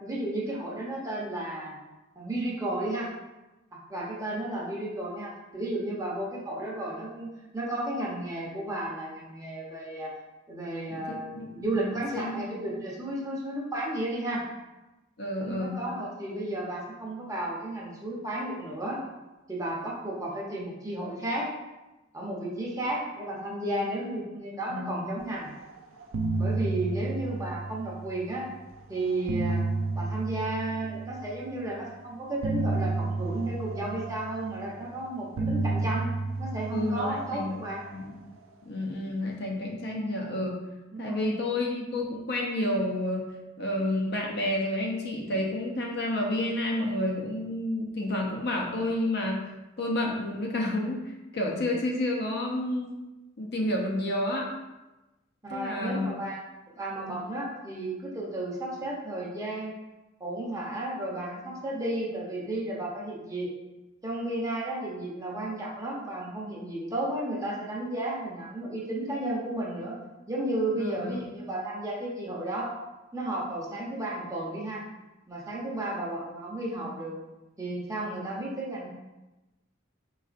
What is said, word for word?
ví dụ như cái hội đó nó tên là Miracle đi ha, đặt là cái tên nó là Miracle đi ha, thì ví dụ như bà vô cái hội đó rồi nó nó có cái ngành nghề của bà là ngành nghề về về Dịch, à, du lịch dịch khoáng sản hay du lịch về suối suối suối nước khoáng gì đó đi ha, ừ, nó ừ. có rồi thì bây giờ bà sẽ không có vào cái ngành suối khoáng được nữa, thì bà bắt buộc bà phải tìm một chi hội khác ở một vị trí khác để bà tham gia nếu như, như đó nó còn chống ngành. Bởi vì nếu như bà không độc quyền á thì à, bà tham gia nó sẽ giống như là nó sẽ không có cái tính gọi là cộng hưởng để cùng nhau đi xa hơn, mà là nó có một cái tính cạnh tranh, nó sẽ không Ừ, nó lại có tốt cho thành bà. ừ, ừ, lại thành cạnh tranh nhờ. Ừ, Đúng tại rồi. vì tôi tôi cũng quen nhiều ờ, bạn bè rồi anh chị thấy cũng tham gia vào bê en i, mọi người cũng thỉnh thoảng cũng bảo tôi, nhưng mà tôi bận với cả cũng kiểu chưa chưa chưa có tìm hiểu được nhiều á. Thế À, nếu là mà bà bà mà bận á thì cứ từ từ sắp xếp thời gian ổn thỏa rồi bà hãy sắp xếp đi, tại vì đi là bà phải hiện diện trong bê en i đó, hiện diện là quan trọng lắm, bà mà không hiện diện tốt á người ta sẽ đánh giá hình ảnh và uy tín cá nhân của mình nữa. Giống như bây giờ ví ừ, dụ như bà tham gia cái chi hội đó, nó họp vào sáng thứ ba hàng tuần đi ha, mà sáng thứ ba bà bận bà không đi họp được thì sao người ta biết tới ngành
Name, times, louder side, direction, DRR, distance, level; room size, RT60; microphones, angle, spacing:
voice 1, 0.0-1.8 2.2-3.1 3.7-10.1 10.5-14.4 15.4-19.0 19.5-21.5 22.1-25.5 26.4-28.5 28.9-29.7 29.9-36.1 36.4-37.9 40.9-41.3 55.4-56.4 56.7-59.7 60.2-63.5 64.0-70.0 70.3-72.7 73.1-74.8 75.3-77.1 77.6-78.9, right 1 dB, 15° right, -4 dB, 0.7 m, -33 dB
voice 2, 10.9-12.4 15.2-15.8 16.3-16.4 24.7-25.1 36.7-37.5 37.9-38.1 38.6-40.6 41.0-43.3 43.6-49.5 49.8-52.9 53.4-54.5 55.5-56.1 70.8-71.3, left 1 dB, 50° left, -1 dB, 0.6 m, -30 dB
sound 1, 25.5-25.7 26.0-28.3 29.0-31.4 32.4-34.9 35.4-37.9, right 3 dB, 70° right, 0.4 m, -31 dB
4.1 x 4.0 x 2.5 m, 1.0 s
head